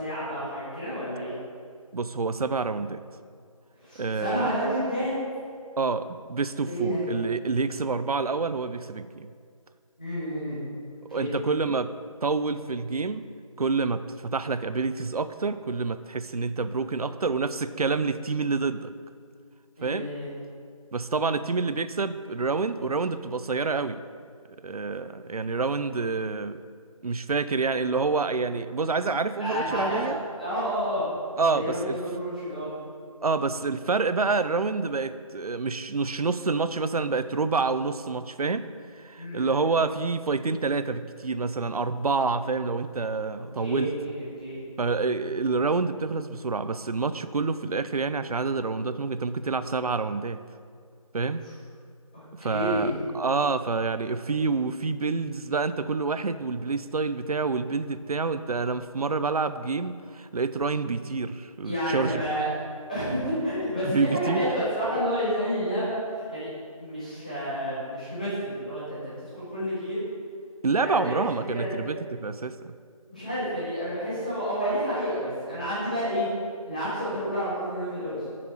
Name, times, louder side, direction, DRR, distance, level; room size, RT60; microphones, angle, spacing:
voice 1, 0.0-1.3 3.8-5.1 6.5-7.0 10.0-10.6 11.1-11.3 19.8-20.3 29.4-30.0 30.4-31.1 31.5-32.7 39.2-39.7 43.6-43.9 44.2-44.6 52.1-52.9 61.6-62.5 62.9-66.5 66.8-69.0 69.3-70.0 70.8-71.8 73.1-76.3 76.7-78.3, equal, 15° left, -11 dB, 1.5 m, -30 dB
voice 2, 1.9-3.0 4.0-4.5 5.8-9.3 11.1-11.9 12.2-13.2 13.6-18.9 19.8-20.1 20.9-24.0 24.6-26.6 27.0-30.2 31.4-32.0 33.2-38.6 39.0-43.9 44.8-50.4 51.1-51.4 52.4-62.2 63.8-64.5 70.6-72.7, right 4 dB, 80° right, 12 dB, 0.5 m, -27 dB
7.5 x 6.0 x 4.7 m, 2.2 s
figure-of-eight pair, 180°, 19 cm